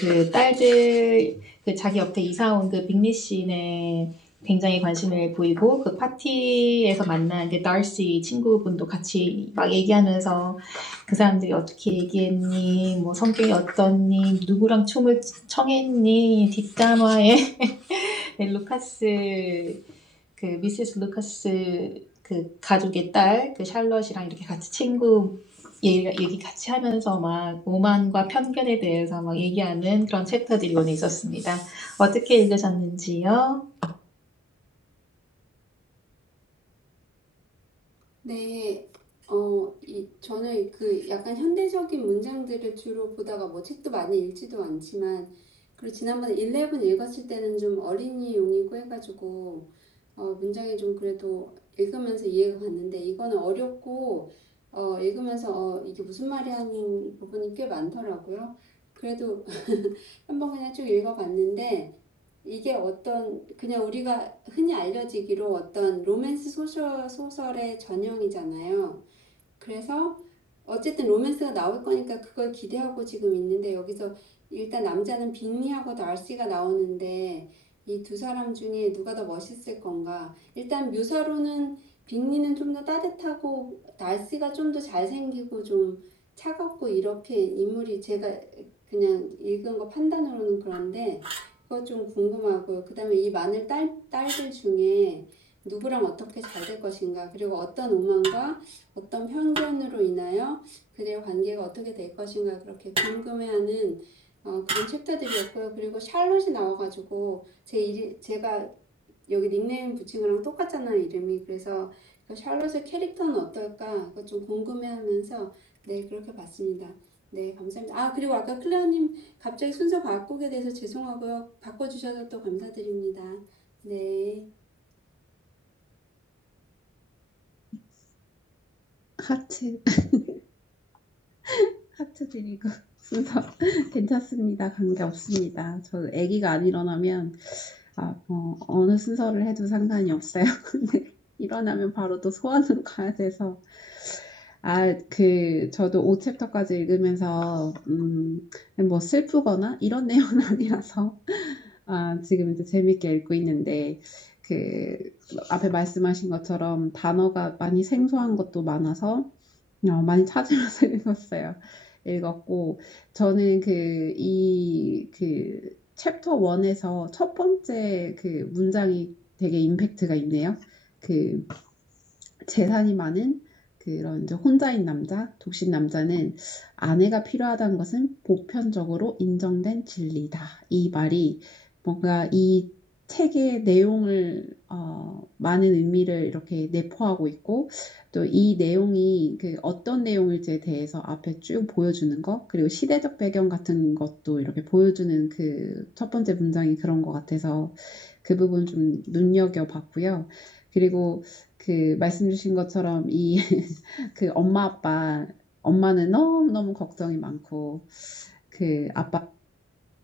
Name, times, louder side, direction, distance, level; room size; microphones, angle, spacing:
voice 1, 0.0-1.3 1.7-4.1 4.4-15.2 15.5-19.8 20.4-21.9 22.3-25.3 25.8-33.7, left 1 dB, ahead, 1.2 m, -22 dB
voice 2, 38.2-38.8 39.2-49.6 50.2-51.5 51.8-54.4 54.7-58.5 59.0-61.9 62.4-69.3 69.6-70.1 70.7-81.8 82.1-86.0 86.4-102.8 103.0-107.4 107.7-108.7 109.3-115.5 115.8-116.9 117.3-123.4 123.8-124.5, right 3 dB, 45° right, 3.0 m, -29 dB
sound 1, 90.7-90.9 91.2-91.5 94.2-94.5 96.4-96.7 98.2-98.5 99.5-99.9 103.0-103.4 104.7-104.9 105.2-105.6, right 2 dB, 25° right, 1.4 m, -32 dB
voice 3, 129.2-130.4 131.4-132.8 133.1-141.0 141.4-159.2 159.8-165.6 166.0-169.1 169.4-170.6 171.0-171.6 172.5-173.4 173.9-182.7 183.1-205.3 205.6-209.2, left 2 dB, 20° left, 0.3 m, -24 dB
12.5 x 5.1 x 2.9 m
head